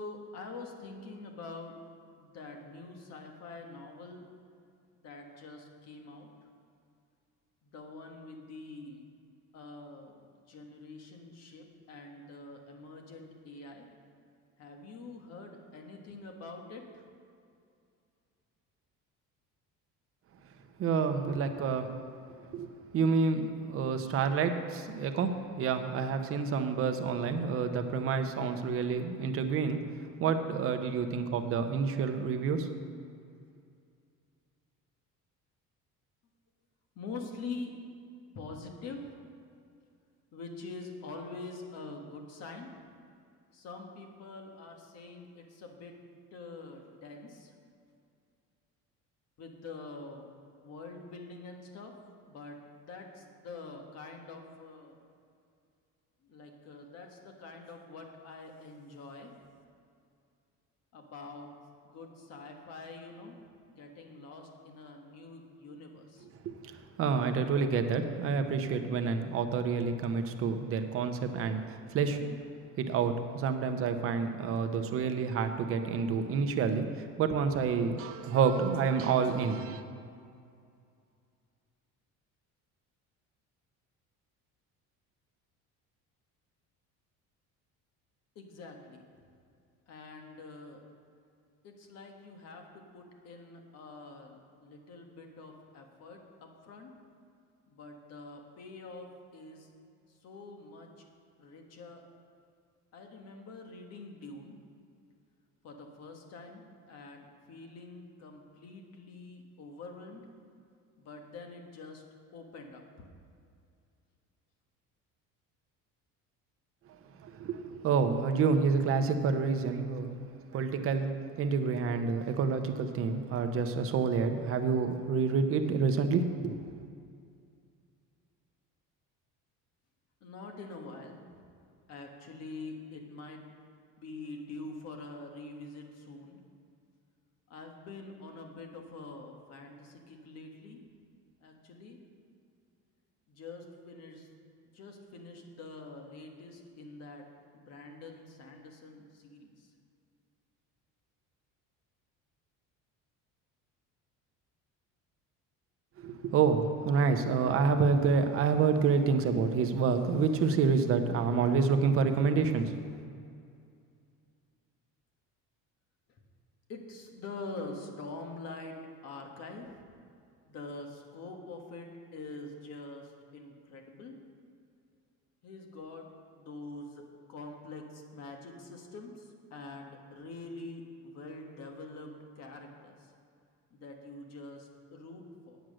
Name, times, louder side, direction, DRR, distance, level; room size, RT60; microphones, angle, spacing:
voice 1, 0.0-1.7 2.2-4.3 5.0-6.5 7.6-9.1 9.5-13.9 14.6-17.0 36.9-37.7 38.3-39.2 40.3-42.7 43.5-46.0 46.3-47.5 49.4-50.3 50.6-51.9 52.2-55.0 56.2-59.3 60.9-61.5 61.8-63.4 63.7-66.3 88.3-89.0 89.9-90.8 91.6-96.9 97.7-99.7 100.1-100.9 101.4-102.0 102.9-104.5 105.6-110.3 111.0-112.0 112.3-112.8 130.2-131.2 131.9-133.5 134.0-136.4 137.5-140.8 141.4-142.0 143.3-144.3 144.7-147.2 147.5-149.7 166.1-166.2 166.7-168.8 169.0-169.8 170.4-174.2 175.4-183.1 183.7-185.6, left 3 dB, 50° left, 3 dB, 1.6 m, -45 dB
voice 2, 20.8-21.9 22.5-22.7 22.9-29.8 30.2-32.7 66.4-66.5 67.0-72.4 72.8-79.8 117.2-120.3 120.5-121.1 121.4-126.7 156.0-162.8, right 5 dB, 45° right, 7 dB, 0.8 m, -28 dB
9.2 x 7.7 x 6.4 m, 2.4 s
cardioid pair, 150°, 32 cm